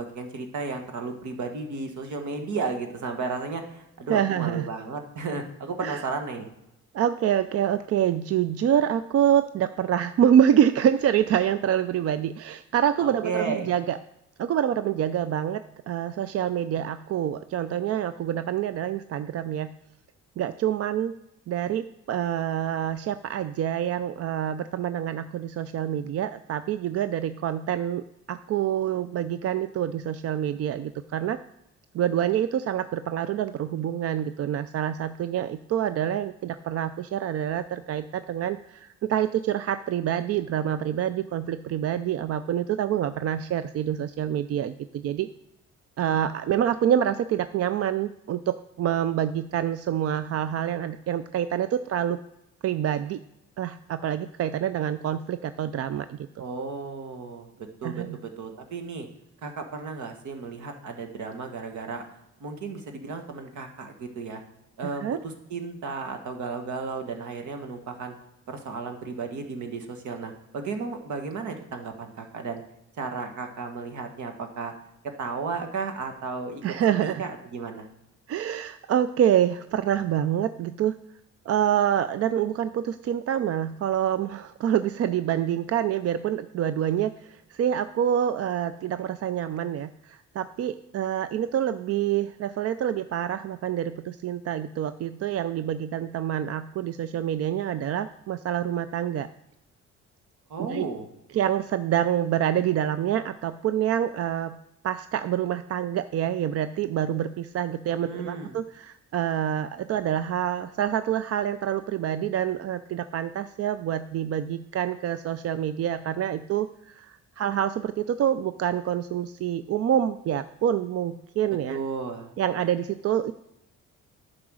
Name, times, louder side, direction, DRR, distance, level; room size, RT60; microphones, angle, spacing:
voice 1, 0.0-6.5 13.0-13.7 56.4-59.1 59.4-64.4 64.8-68.1 68.5-72.6 73.0-74.7 75.2-76.6 77.0-77.9 100.5-101.0 108.0-108.5 121.7-122.3, right 4 dB, 70° right, 5 dB, 1.5 m, -34 dB
voice 2, 4.1-4.7 5.8-6.0 6.9-14.0 14.4-19.7 20.4-21.1 21.5-31.4 31.9-45.3 46.0-52.2 52.6-53.2 53.6-56.3 57.8-58.2 64.8-65.2 76.6-77.2 78.3-80.9 81.5-99.3 100.6-100.8 101.3-104.6 104.8-121.8 122.4-123.3, right 10 dB, 55° right, 12 dB, 0.4 m, -26 dB
10.0 x 4.9 x 6.2 m, 0.85 s
cardioid pair, 90°, 30 cm